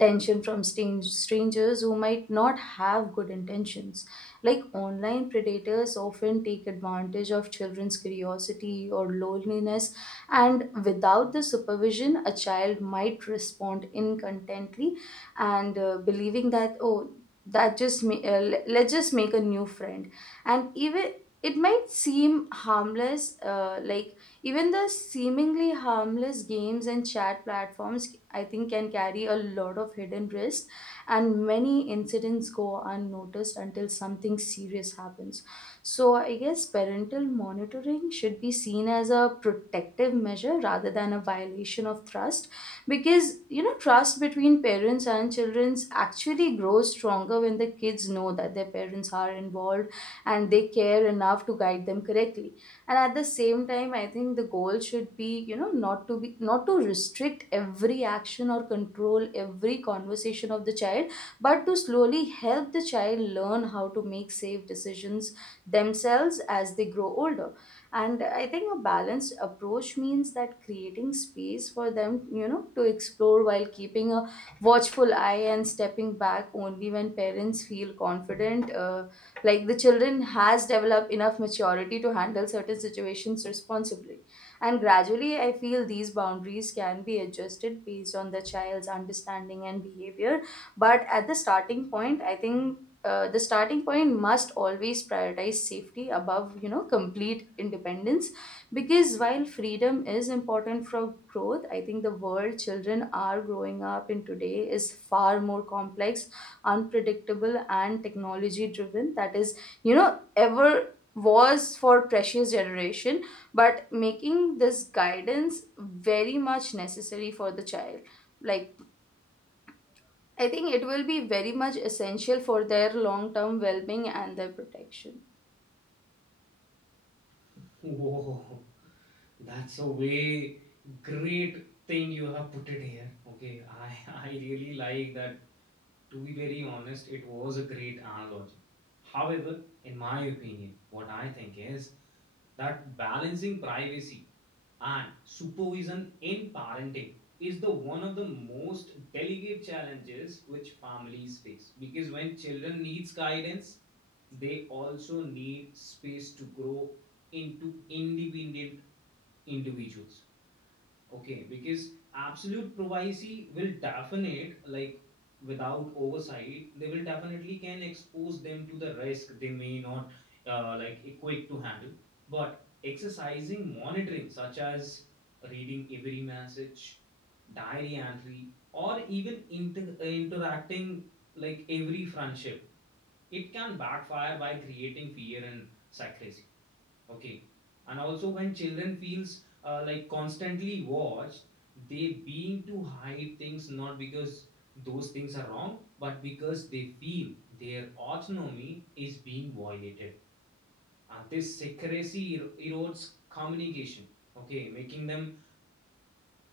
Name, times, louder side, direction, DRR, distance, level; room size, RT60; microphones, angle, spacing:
voice 1, 0.0-17.1 17.5-21.1 21.4-24.1 24.4-28.1 28.3-92.8 93.0-110.8 111.2-118.0 118.4-118.7 120.4-125.2, left 1 dB, 5° left, 5 dB, 0.4 m, -27 dB
voice 2, 127.6-128.6 129.4-135.4 136.1-138.4 139.0-141.9 142.6-144.2 144.8-147.1 147.4-153.7 154.3-156.9 157.3-158.8 159.5-160.2 161.1-165.0 165.4-171.9 172.3-172.6 172.8-175.0 175.4-176.9 177.5-178.4 178.7-181.0 181.3-182.6 183.3-185.6 185.9-186.4 187.1-187.4 187.9-189.4 189.6-191.4 191.7-194.4 194.8-197.3 197.6-200.1 201.1-204.0 204.3-205.3, left 1 dB, 25° right, -8 dB, 1.4 m, -37 dB
4.6 x 3.6 x 2.6 m, 0.35 s
head